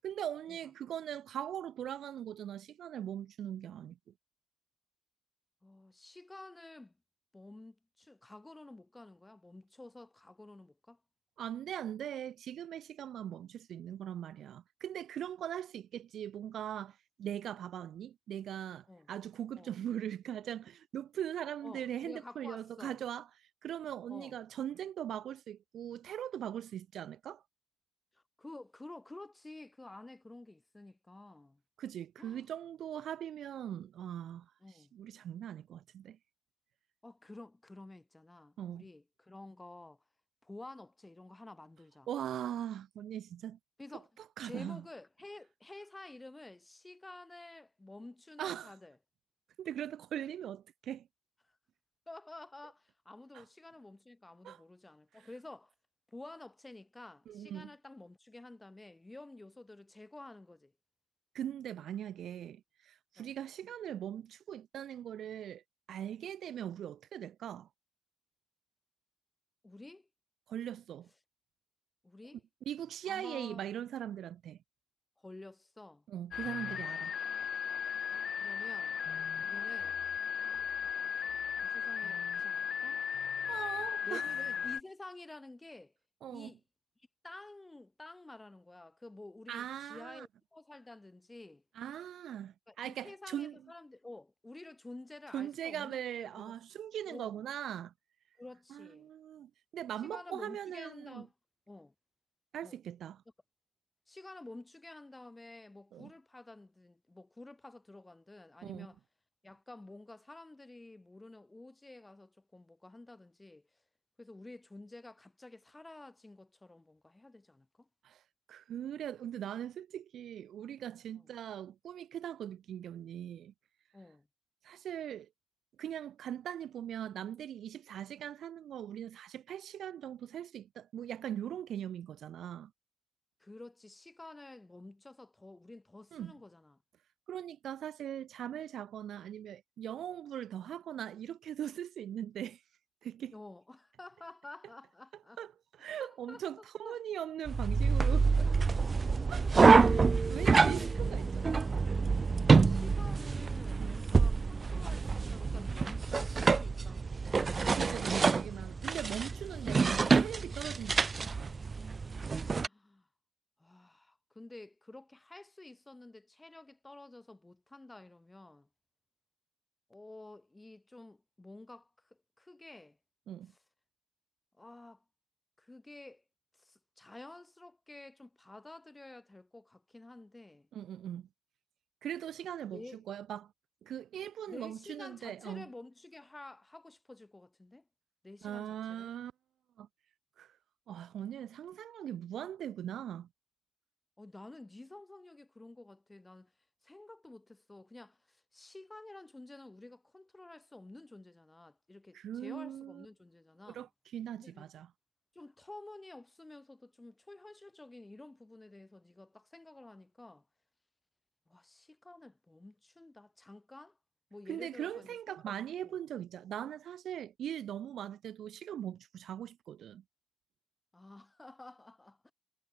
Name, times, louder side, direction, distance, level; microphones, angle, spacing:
voice 1, 0.0-4.1 11.4-23.3 23.6-27.4 31.8-34.5 34.9-36.2 38.6-38.8 42.1-43.6 44.4-44.8 48.4-48.7 49.6-51.1 53.3-53.4 54.4-54.6 55.1-55.3 57.3-57.7 61.3-65.6 65.9-67.7 70.5-71.1 72.7-74.6 76.1-77.2 83.5-84.3 86.2-86.5 89.5-90.3 91.8-93.6 95.3-97.9 98.7-101.2 102.5-103.2 105.9-106.1 108.6-108.9 118.0-118.2 118.5-123.5 124.6-125.3 125.8-132.7 136.1-136.3 137.3-142.6 143.0-143.3 145.4-148.3 149.3-149.8 150.3-150.8 151.1-151.3 153.8-154.0 157.7-161.5 173.3-173.5 180.7-181.3 182.0-183.5 183.8-185.7 188.4-189.3 189.8-189.9 190.4-190.6 190.9-193.3 202.1-203.1 203.7-204.9 214.5-220.0, right 10 dB, 80° right, 1.9 m, -41 dB
voice 2, 5.6-6.9 7.3-11.0 18.9-19.1 19.5-19.8 21.6-23.0 24.1-24.4 28.1-31.6 32.2-32.5 34.6-34.9 37.0-40.0 40.4-42.1 43.8-44.1 44.4-49.0 52.1-55.7 56.1-60.7 63.2-63.3 69.6-70.1 72.0-72.4 73.1-73.6 75.2-76.0 78.4-79.0 79.4-80.0 81.1-83.0 84.0-85.9 86.3-86.6 87.2-91.6 92.7-96.6 97.1-97.4 98.4-99.1 100.0-101.3 101.7-101.9 102.6-102.8 104.1-109.0 109.4-113.6 114.2-117.9 121.1-121.3 123.9-124.3 133.4-136.8 143.3-145.4 146.0-146.4 146.8-147.0 149.4-149.8 150.4-151.3 152.6-158.3 162.5-163.1 163.6-168.7 169.9-173.0 174.6-175.0 175.6-176.2 176.6-180.7 182.7-183.0 184.5-187.9 188.2-189.1 194.2-196.5 196.8-203.9 204.4-204.7 205.3-210.4 211.5-214.0 214.3-215.5 215.8-216.0 220.9-222.3, left 2 dB, 15° left, 7.4 m, -51 dB
sound 1, 76.3-84.8, left 7 dB, 55° left, 0.5 m, -36 dB
sound 2, 147.5-162.7, right 4 dB, 30° right, 0.4 m, -27 dB
wide cardioid pair, 145°, 0 cm